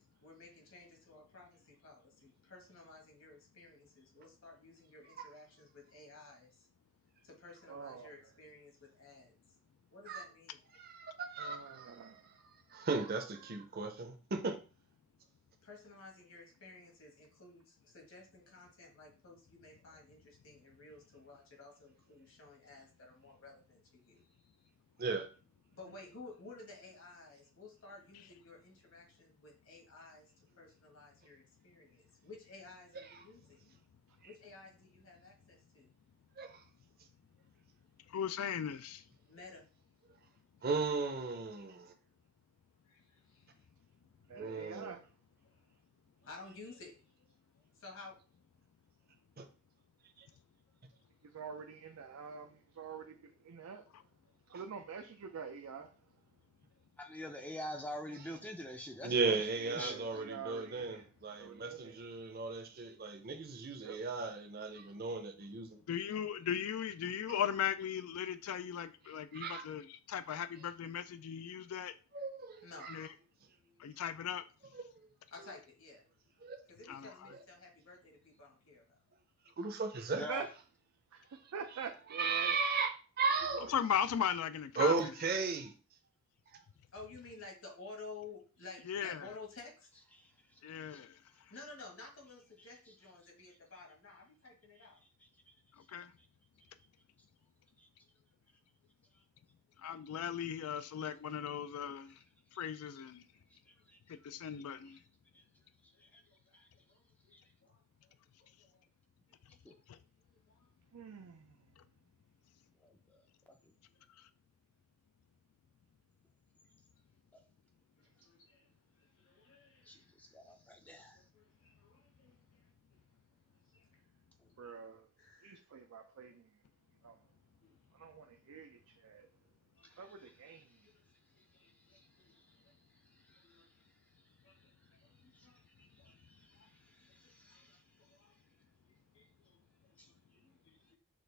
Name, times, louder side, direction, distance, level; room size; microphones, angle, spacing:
voice 1, 0.0-6.7 7.2-9.4 9.9-10.7 15.2-15.3 15.6-24.7 25.7-33.7 34.2-35.9 36.8-36.9 37.3-37.5 39.3-39.6 42.8-43.6 45.4-45.7 46.2-47.3 47.7-48.2 50.7-50.8 51.1-51.2 57.3-57.4 62.3-62.4 63.9-64.0 72.6-72.9 73.1-73.2 73.6-74.0 75.3-76.0 76.7-79.0 86.9-89.9 91.5-95.0 103.8-104.2 105.5-108.8 109.3-109.8 110.3-110.7 113.9-114.0 118.0-118.7 119.0-120.1 120.5-120.6 120.9-123.0 123.5-124.0 124.6-124.7 125.2-125.6 127.0-127.1 127.6-128.1 129.7-129.9 130.9-131.0 131.3-132.3 132.6-132.8 133.4-133.7 134.4-135.6 136.0-136.2 136.5-136.7 137.0-138.3 138.8-141.0, left 3 dB, 65° left, 1.4 m, -55 dB
voice 2, 7.7-8.1 11.4-12.2 44.3-45.0 51.3-53.8 54.5-55.9 59.6-61.0 61.4-62.0 63.8-64.0 80.3-80.5 81.1-82.5 110.9-111.5 124.6-125.1 125.4-126.5 127.0-127.2 127.9-129.3 130.0-130.7, right 6 dB, 85° right, 0.4 m, -46 dB
voice 3, 10.8-12.2 12.7-14.6 25.0-25.3 33.1-33.2 36.4-36.6 40.6-41.9 44.4-45.0 49.4-49.5 54.5-54.6 59.0-65.8 69.3-69.7 72.1-72.9 74.7-74.8 76.4-76.6 79.6-80.3 81.7-83.7 84.8-85.7, right 4 dB, 45° right, 0.6 m, -36 dB
voice 4, 38.1-39.0 53.9-54.0 65.9-71.9 72.9-73.1 73.8-74.4 76.9-77.1 83.7-85.1 88.9-89.2 90.6-91.2 95.8-96.1 99.8-102.2 102.5-103.2 104.1-105.0 109.9-110.0, left 8 dB, 90° left, 0.3 m, -37 dB
voice 5, 57.0-59.5 59.7-60.0 80.1-80.5 90.2-90.6 90.9-91.0 94.8-94.9 95.9-96.3 97.8-97.9 102.6-102.7 103.5-104.0 104.8-105.0 105.3-105.4 106.0-106.2 106.5-106.7 107.3-107.4 109.6-109.8 112.8-113.2 113.5-113.6 119.8-121.2 129.8-130.9 131.8-132.6 133.1-133.7 135.3-135.5 135.8-137.8 140.0-140.1, left 1 dB, 5° left, 0.4 m, -48 dB
6.1 x 2.4 x 3.3 m
head